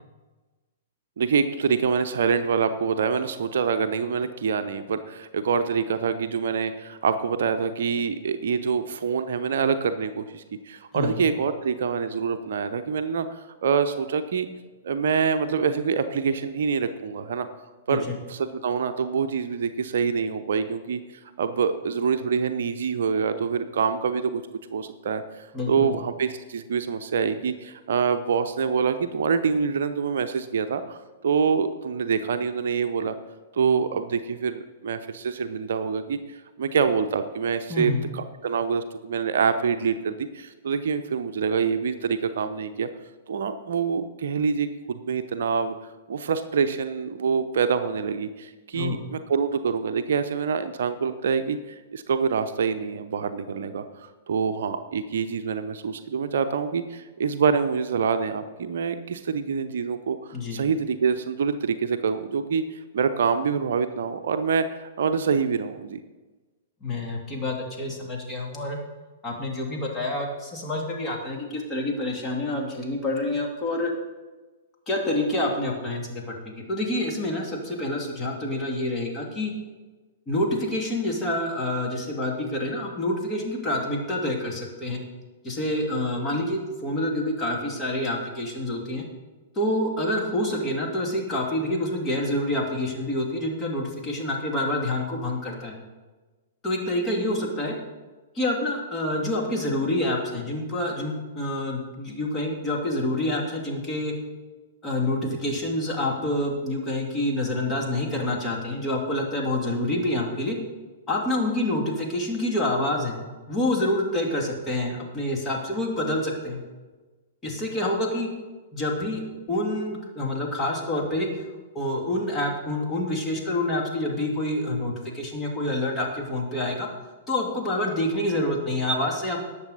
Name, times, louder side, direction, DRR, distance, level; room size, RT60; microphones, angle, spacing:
voice 1, 1.2-14.5 14.8-17.5 17.9-21.0 21.4-24.4 24.7-33.1 33.5-42.9 43.3-45.7 46.1-66.0, right 6 dB, 60° right, 9 dB, 0.6 m, -26 dB
voice 2, 25.5-26.0 37.7-38.1 48.7-49.0 60.3-60.6 66.8-68.8 69.2-73.9 74.9-79.5 80.3-85.0 85.4-89.0 89.5-95.7 96.6-97.7 98.3-104.1 104.8-110.6 111.1-113.2 113.5-116.6 117.4-118.3 118.7-119.2 119.5-121.4 121.7-126.9 127.3-129.4, left 1 dB, 20° left, -1 dB, 2.6 m, -27 dB
18.5 x 6.9 x 4.1 m, 1.3 s
figure-of-eight pair, 110°, 0 cm